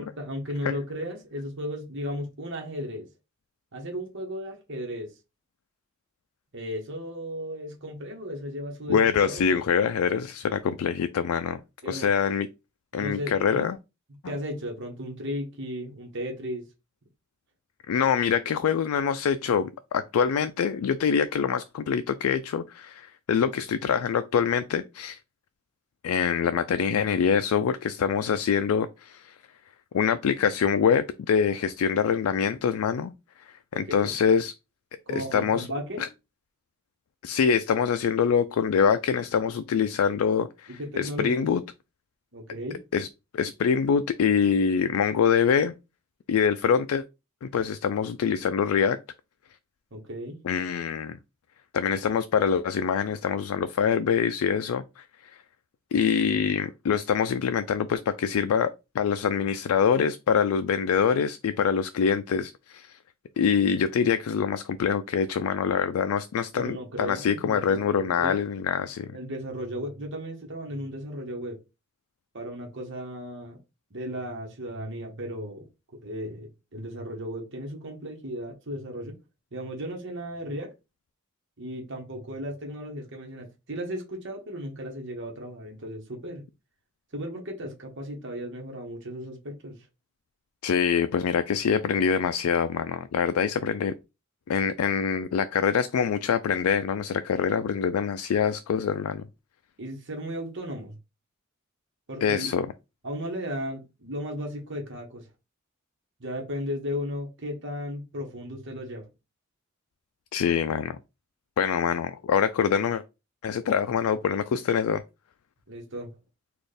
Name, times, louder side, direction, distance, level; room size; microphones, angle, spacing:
voice 1, 0.0-3.1 3.7-5.1 6.5-9.6 11.8-12.1 12.9-13.7 14.2-16.7 33.7-34.2 35.1-36.1 40.8-41.5 42.3-42.8 49.9-50.4 66.5-68.4 69.1-71.6 72.3-73.6 73.9-79.2 79.5-80.7 81.6-86.4 87.1-89.8 99.8-101.0 102.1-102.5 103.0-105.3 106.2-109.1 115.7-116.2, equal, 55° right, 1.2 m, -35 dB
voice 2, 8.9-12.5 12.9-13.8 14.2-14.3 17.9-25.2 26.0-29.3 29.9-33.1 33.7-34.5 35.1-35.7 36.0-36.1 37.2-41.6 42.9-43.1 43.3-45.7 46.3-47.0 47.4-49.0 50.4-51.2 51.7-55.0 55.9-63.0 63.4-69.1 90.6-93.9 94.5-99.2 102.2-102.7 110.3-111.0 111.6-113.0 113.4-115.0, left 7 dB, 80° left, 0.3 m, -25 dB
4.1 x 2.5 x 3.3 m
head